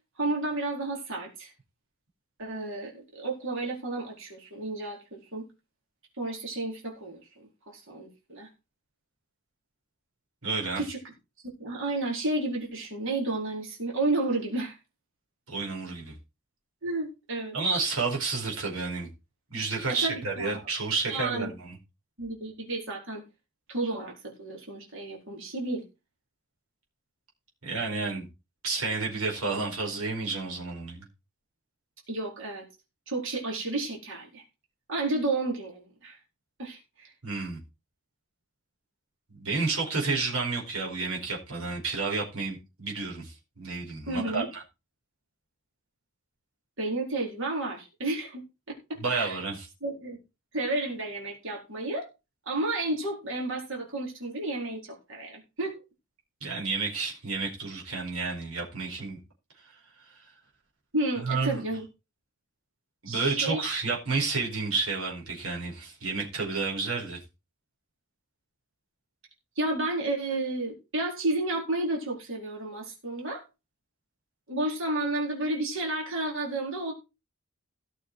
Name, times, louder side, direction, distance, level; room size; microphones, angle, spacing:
voice 1, 0.2-1.5 2.4-5.5 6.2-8.5 10.7-11.0 11.6-14.8 16.8-17.6 19.9-20.6 21.1-21.5 22.2-23.2 23.7-25.8 32.1-32.7 33.1-34.4 34.9-36.2 36.6-37.1 44.1-44.5 46.8-49.4 49.8-50.2 50.5-52.1 52.5-55.8 60.9-61.9 63.1-63.6 69.6-73.4 74.5-76.9, right 2 dB, 65° right, 4.4 m, -32 dB
voice 2, 10.4-10.8 15.5-16.1 17.5-19.1 19.5-21.7 27.6-28.3 28.6-31.0 37.2-37.6 39.3-44.6 49.0-49.7 56.4-59.2 61.2-61.6 63.0-67.2, right 4 dB, 85° right, 4.8 m, -30 dB
16.5 x 6.5 x 4.7 m
head